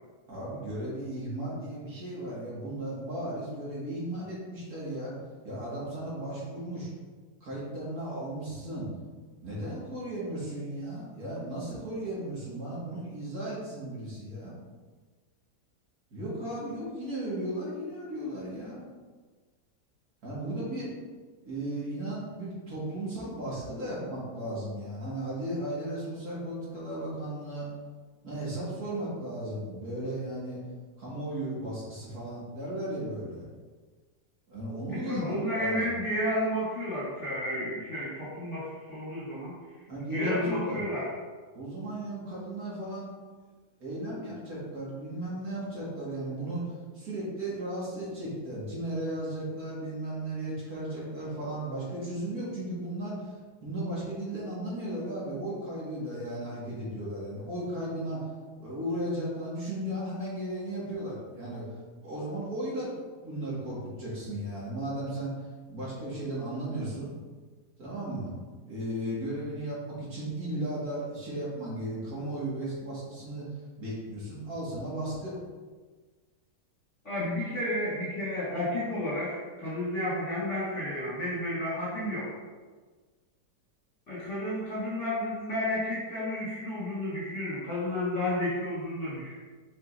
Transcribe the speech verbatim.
Abi görevi ihmal diye bir şey var ya. Bunda bariz görevi ihmal etmişler ya. Ya adam sana başvurmuş. Kayıtlarını almışsın. Neden koruyamıyorsun ya? Ya nasıl koruyamıyorsun? Bana bunu izah etsin birisi ya. Yok abi yok, yine ölüyorlar yine ölüyorlar ya. Yani burada bir e, inan bir toplumsal baskı da yapmak lazım yani. Hani Aile, Aile ve Sosyal Politikalar Bakanlığı'na hesap sormak lazım. Böyle yani kamuoyu baskısı falan derler ya böyle. Yani onu Peki bununla yapmak lazım. hemen geri adım atıyorlar. Ee, işte toplum baskısı olduğu zaman Yani geri geri adım atıyorlar. atıyorlar. O zaman ya kadınlar falan eylem yapacaklar, bilmem ne yapacaklar yani bunu sürekli rahatsız edecekler. CİMER'e yazacaklar, bilmem nereye çıkaracaklar falan. Başka çözüm yok çünkü bunlar bundan başka dilden anlamıyorlar abi. Oy kaybıyla yani hareket ediyorlar yani. Oy kaybına uğrayacaklarını düşündüğü an hemen gereğini yapıyorlar. Yani o zaman oyla bunları korkutacaksın yani. Madem sen başka bir şeyden anlamıyorsun, tamam mı? Ee, görevini yapmak için illa da şey yapman gerekiyor. Kamuoyu bas- baskısını bekliyorsun. Al sana baskı. Abi bir kere bir kere erkek olarak kadın ne yapacağını ben söyleyemem. Benim böyle bir haddim yok. Yani Kadın, kadınların ben erkeklerden üstün olduğunu düşünüyorum. Kadınların daha zeki olduğunu da düşünüyorum.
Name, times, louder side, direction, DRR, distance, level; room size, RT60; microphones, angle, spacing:
voice 1, 0.3-5.1 5.4-6.9 7.4-8.9 9.4-14.5 16.1-18.8 20.2-20.9 21.4-27.7 28.2-30.6 31.0-33.4 34.5-35.9 39.9-40.8 41.5-43.1 43.8-46.6 46.9-53.2 53.6-58.2 58.6-61.7 62.0-62.9 63.2-65.4 65.7-67.1 67.8-68.3 68.6-73.5 73.8-75.4, right 1 dB, 60° right, -7 dB, 2.3 m, -35 dB
voice 2, 35.0-39.5 40.1-41.1 77.0-82.3 84.1-89.4, left 1 dB, 45° left, -10 dB, 2.3 m, -31 dB
7.1 x 5.1 x 2.6 m, 1.4 s
omnidirectional pair, 1.8 m